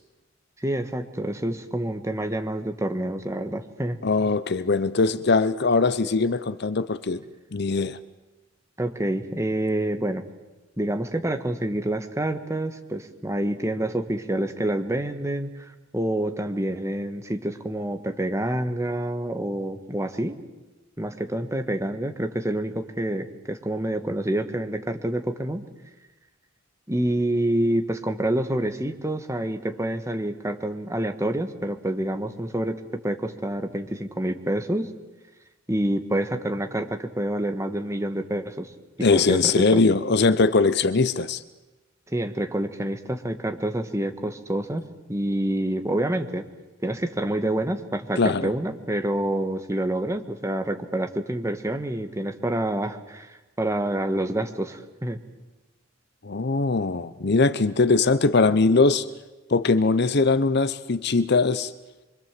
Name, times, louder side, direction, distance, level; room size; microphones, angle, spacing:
voice 1, 0.6-4.0 8.8-10.2 10.8-20.4 21.0-25.6 26.9-34.9 35.7-38.7 39.1-39.8 42.1-44.8 45.1-46.4 46.8-55.2, right 1 dB, 15° right, 1.5 m, -27 dB
voice 2, 4.0-7.2 7.5-8.0 39.0-41.4 48.2-48.5 56.2-59.1 59.5-61.7, left 3 dB, 55° left, 0.7 m, -21 dB
25.0 x 24.5 x 7.6 m
head